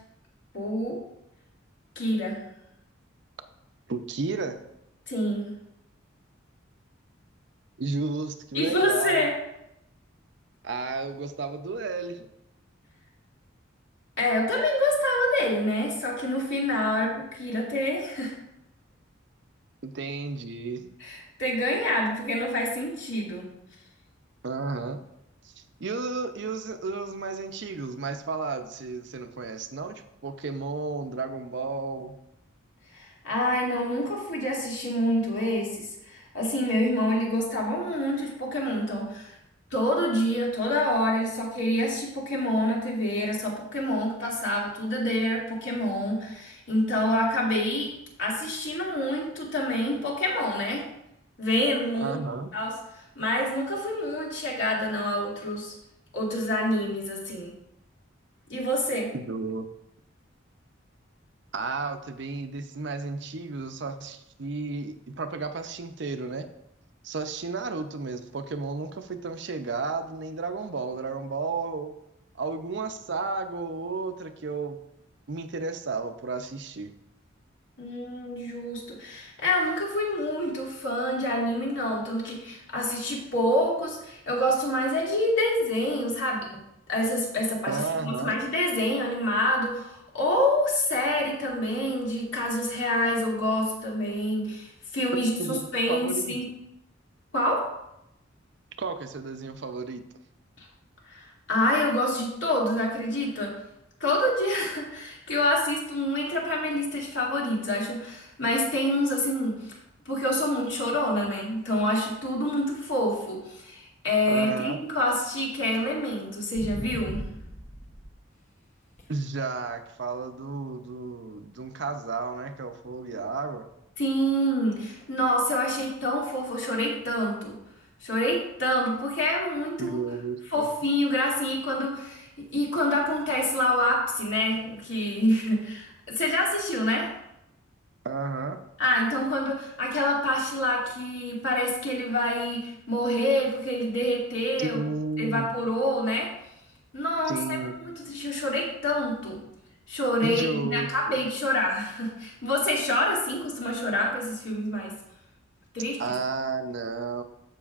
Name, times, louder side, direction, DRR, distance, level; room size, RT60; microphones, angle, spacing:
voice 1, 0.5-1.0 2.0-2.4 5.1-5.5 8.5-9.3 14.2-18.3 21.0-23.5 32.9-39.3 39.7-47.9 48.2-50.8 51.4-52.2 52.5-55.7 56.1-57.5 58.5-59.1 77.8-86.6 86.9-96.5 97.3-97.6 100.6-100.7 101.1-101.2 101.5-103.5 104.0-109.6 110.1-117.2 124.0-127.5 128.0-130.0 130.5-137.1 138.8-144.8 145.2-146.3 146.9-149.4 149.9-154.9 155.7-156.1, left 1 dB, 70° left, -3 dB, 2.5 m, -27 dB
voice 2, 3.9-4.6 7.8-9.2 10.6-12.3 19.8-20.9 24.4-25.0 25.8-32.1 51.9-52.5 59.1-59.7 61.5-66.5 67.0-71.9 72.4-74.8 75.3-76.9 87.7-88.4 95.4-96.4 98.8-100.0 114.3-114.8 119.1-123.7 129.8-130.7 138.0-138.6 144.6-145.5 147.3-147.8 150.2-151.1 156.0-157.2, right 4 dB, 60° right, 8 dB, 0.6 m, -32 dB
sound 1, 116.5-118.2 119.0-119.2 125.0-125.1, equal, 40° left, 1.0 m, -37 dB
14.0 x 5.5 x 2.5 m, 0.83 s
head